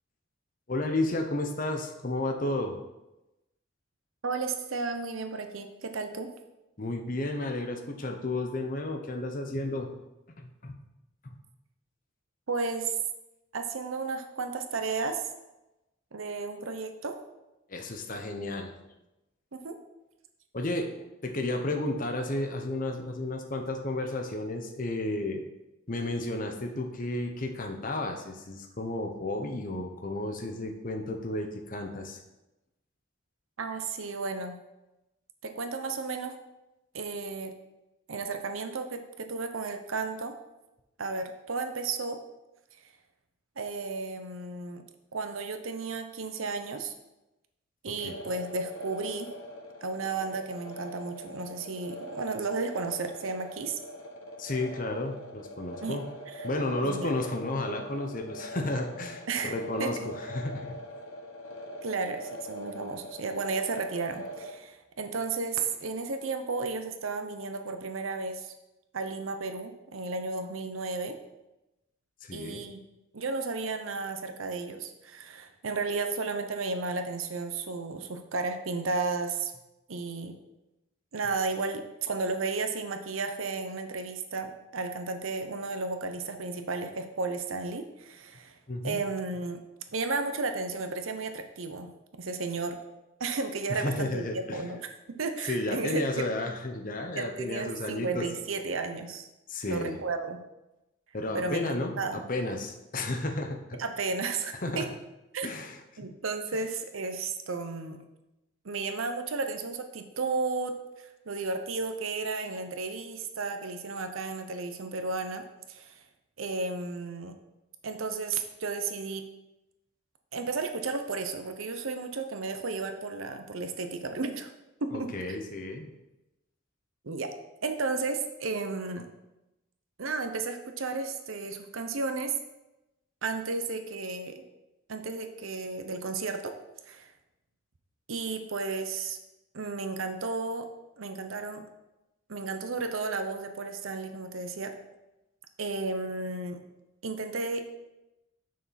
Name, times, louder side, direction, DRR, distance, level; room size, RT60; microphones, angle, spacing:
voice 1, 0.7-2.8 6.8-9.9 10.4-10.7 11.2-11.3 17.7-18.7 20.5-25.4 25.9-32.2 48.0-48.3 54.4-56.0 56.4-60.7 72.2-72.6 88.7-89.0 93.7-94.6 95.5-98.3 99.5-100.0 101.1-103.8 104.6-104.8 105.4-105.8 124.9-125.9, left 2 dB, 40° left, 4 dB, 0.9 m, -32 dB
voice 2, 4.2-6.3 12.5-12.9 13.5-15.2 16.1-17.2 18.1-18.2 19.5-19.8 33.6-34.6 35.4-36.4 36.9-37.5 38.1-40.3 41.0-42.2 43.6-44.8 45.1-46.9 47.8-49.3 49.8-53.8 55.8-56.0 56.3-56.5 56.8-57.1 59.3-59.9 61.8-68.5 68.9-71.2 72.3-72.8 73.1-79.5 79.9-80.3 81.1-88.5 88.8-89.6 89.9-91.9 92.2-92.8 93.2-96.3 97.2-99.3 99.7-100.4 101.3-102.2 103.7-104.9 105.3-105.5 106.0-108.0 108.6-110.7 111.3-115.4 115.7-115.9 116.4-117.3 117.8-119.2 120.3-124.5 124.8-125.1 127.0-127.3 127.6-129.1 130.0-132.3 133.2-134.4 134.9-136.6 136.9-137.1 138.1-139.2 139.5-140.7 141.0-141.7 142.3-144.7 145.6-146.6 147.0-147.6, right 4 dB, 80° right, 7 dB, 0.8 m, -33 dB
sound 1, 48.0-64.5, left 1 dB, 90° left, 1.3 m, -43 dB
7.0 x 6.2 x 4.2 m, 0.96 s
head